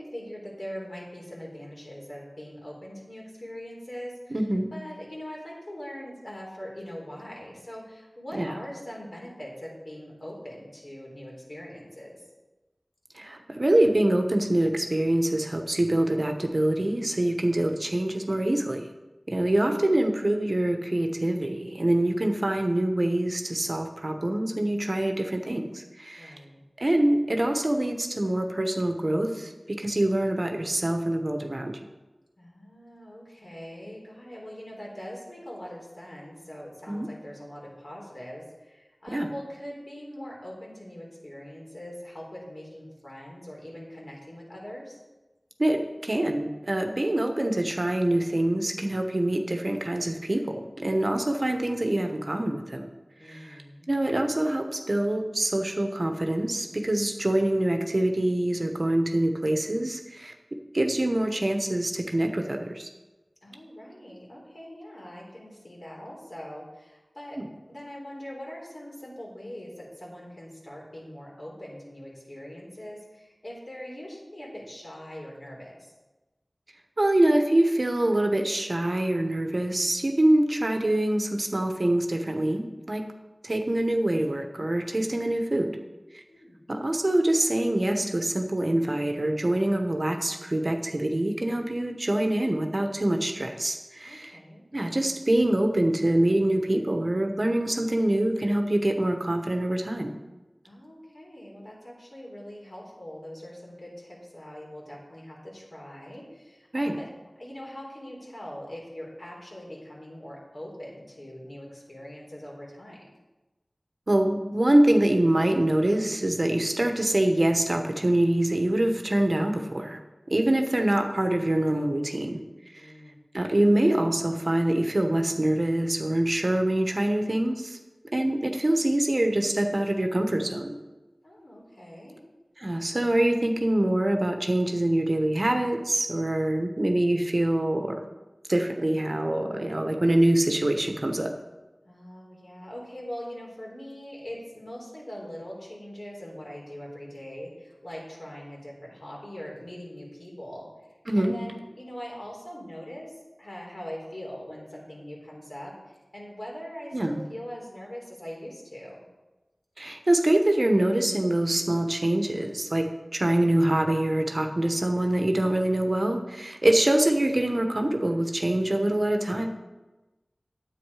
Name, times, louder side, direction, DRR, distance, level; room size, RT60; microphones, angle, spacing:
voice 1, 0.0-4.4 4.7-12.2 19.3-19.8 26.2-26.6 32.4-45.0 53.2-53.9 63.4-67.4 67.7-75.9 86.3-86.7 94.0-94.6 100.6-107.1 107.4-113.1 122.8-123.1 131.2-132.2 141.8-150.7 151.2-159.0, equal, 60° left, -3 dB, 3.6 m, -42 dB
voice 2, 4.3-4.7 8.3-8.5 13.1-18.9 19.3-26.3 26.8-29.5 29.8-31.8 36.9-37.1 39.1-39.3 45.6-52.8 53.3-53.6 53.9-60.3 60.7-62.9 77.0-83.1 83.4-85.7 86.1-86.2 86.7-94.3 94.7-100.1 106.7-106.9 114.1-120.0 120.3-122.4 123.3-127.8 128.1-130.8 132.6-138.0 138.5-141.3 151.1-151.3 156.9-157.2 159.8-169.5, right 1 dB, 50° right, 4 dB, 1.1 m, -25 dB
9.5 x 8.5 x 4.9 m, 1.1 s
wide cardioid pair, 40°, 0 cm